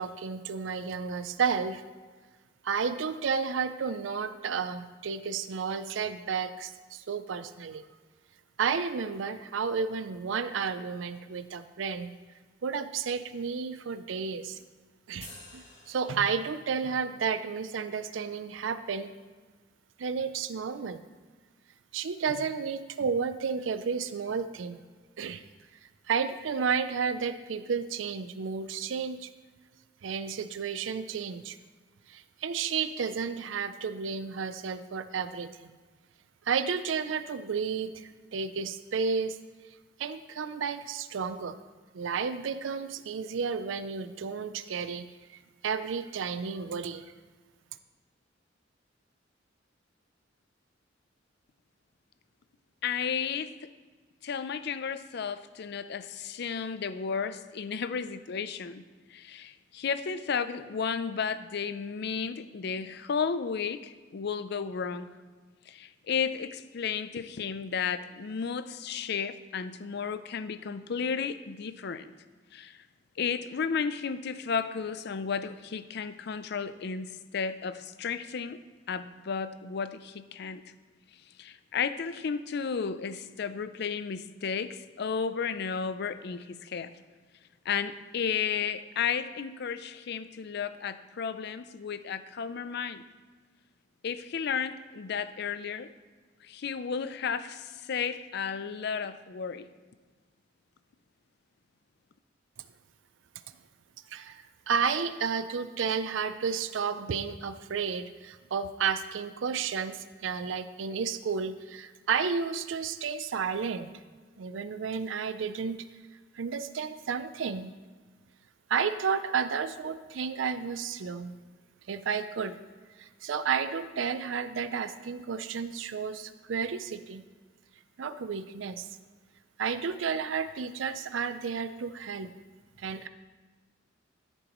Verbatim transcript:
Talking to my younger self, I do tell her to not uh, take small setbacks so personally. I remember how even one argument with a friend would upset me for days. So I do tell her that misunderstanding happen and it's normal. She doesn't need to overthink every small thing. I do remind her that people change, moods change, and situations change. And she doesn't have to blame herself for everything. I do tell her to breathe, take a space, and come back stronger. Life becomes easier when you don't carry every tiny worry. I th- tell my younger self to not assume the worst in every situation. He often thought one bad day meant the whole week would go wrong. It explained to him that moods shift and tomorrow can be completely different. It reminded him to focus on what he can control instead of stressing about what he can't. I tell him to stop replaying mistakes over and over in his head. And eh, I encourage him to look at problems with a calmer mind. If he learned that earlier, he would have saved a lot of worry. I uh, do tell her to stop being afraid of asking questions. Uh, like in school, I used to stay silent even when I didn't understand something. I thought others would think I was slow if I could. So I do tell her that asking questions shows curiosity, not weakness. I do tell her teachers are there to help and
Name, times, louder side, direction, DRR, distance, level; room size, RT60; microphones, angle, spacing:
voice 1, 0.0-1.8 2.6-7.9 8.6-12.1 12.6-14.6 15.1-19.1 20.0-21.0 21.9-24.8 25.2-25.4 26.1-29.3 30.0-31.6 32.1-35.8 36.5-39.4 40.0-41.6 41.9-47.0 104.1-113.9 114.4-115.8 116.3-117.7 118.7-121.3 121.9-122.6 123.0-127.2 128.0-128.9 129.6-132.3 132.8-133.1, right 6 dB, 85° right, 12 dB, 0.5 m, -32 dB
sound 1, 15.2-16.8, left 2 dB, 30° left, 2.8 m, -51 dB
voice 2, 52.8-53.5 54.2-58.8 59.1-65.1 65.7-72.1 72.5-72.8 73.2-78.6 78.9-80.6 81.4-86.9 87.7-93.0 94.0-95.9 96.4-99.7, left 6 dB, 60° left, 12 dB, 0.5 m, -33 dB
13.5 x 8.0 x 3.0 m, 1.4 s
head